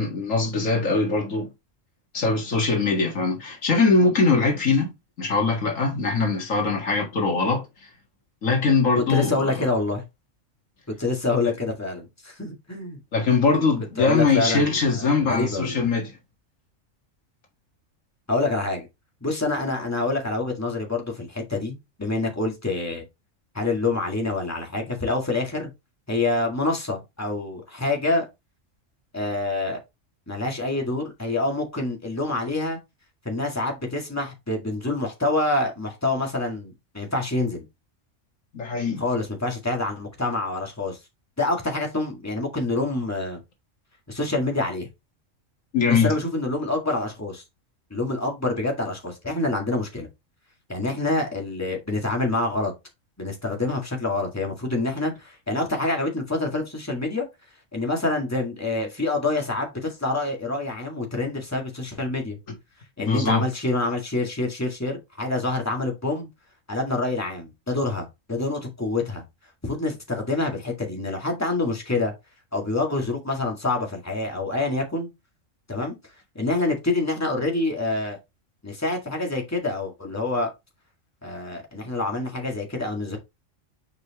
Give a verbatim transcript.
النصب زاد قوي برضو بسبب السوشيال ميديا. فاهم؟ شايف ان ممكن يبقى العيب فينا، مش هقول لك لا ان احنا بنستخدم الحاجه بطرق غلط، لكن كنت لسه برضو اقول لك كده والله، كنت لسه اقول لك كده فعلا. لكن برضو كنت ده اقول لك ما فعلا. يشيلش آه، الذنب عن غريبه أوي. السوشيال ميديا. هقول لك على حاجه. بص، انا انا انا هقول لك على وجهه نظري برضو في الحته دي، بما انك قلت آه، هل اللوم علينا ولا على حاجه. في الاول وفي الاخر هي منصه او حاجه آه ملهاش اي دور. هي اه ممكن اللوم عليها في انها ساعات بتسمح ب- بنزول محتوى محتوى مثلا ما ينفعش ينزل ده حقيقي. خالص، ما ينفعش يتعرض عن المجتمع او على اشخاص. ده اكتر حاجه تلوم، يعني ممكن نلوم آه، السوشيال ميديا عليها. بس انا جميل. بشوف ان اللوم الاكبر على الاشخاص، اللوم الاكبر بجد على الاشخاص. احنا اللي عندنا مشكله، يعني احنا اللي بنتعامل معاها غلط، بنستخدمها بشكل غلط. هي المفروض ان احنا، يعني اكتر حاجه عجبتني الفتره اللي فاتت في السوشيال ميديا ان مثلا زي آه، في قضايا ساعات بتطلع راي راي عام وترند بسبب السوشيال ميديا. ان انت عملت بالظبط. شير وانا عملت شير شير شير شير، حاجه ظهرت عملت بوم، قلبنا الراي العام. ده دورها، ده دور نقطه قوتها. المفروض نستخدمها بالحته دي، ان لو حد عنده مشكله او بيواجه ظروف مثلا صعبه في الحياه او ايا يكن، تمام، ان احنا نبتدي ان احنا اوريدي نساعد في حاجه زي كده، او اللي هو آه، ان احنا لو عملنا حاجه زي كده او نزق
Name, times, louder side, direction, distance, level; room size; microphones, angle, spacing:
voice 1, 0.0-1.5 2.1-4.9 5.2-7.9 8.4-9.7 13.1-16.1 38.5-39.0 45.7-46.1 63.0-63.4, left 4 dB, 80° left, 2.1 m, -22 dB
voice 2, 9.0-10.0 10.9-13.0 14.0-15.9 18.3-18.9 19.2-23.0 23.5-25.7 26.1-28.3 29.1-29.8 30.3-32.8 33.3-37.6 39.0-41.0 41.4-43.4 44.1-44.9 45.8-47.4 47.9-50.1 50.7-52.7 53.2-57.3 57.7-62.4 63.0-66.3 66.7-69.2 69.6-72.1 72.5-75.1 75.7-76.0 76.4-78.2 78.6-80.5 81.2-83.2, left 2 dB, 10° left, 2.0 m, -26 dB
7.4 x 4.8 x 2.9 m
omnidirectional pair, 1.3 m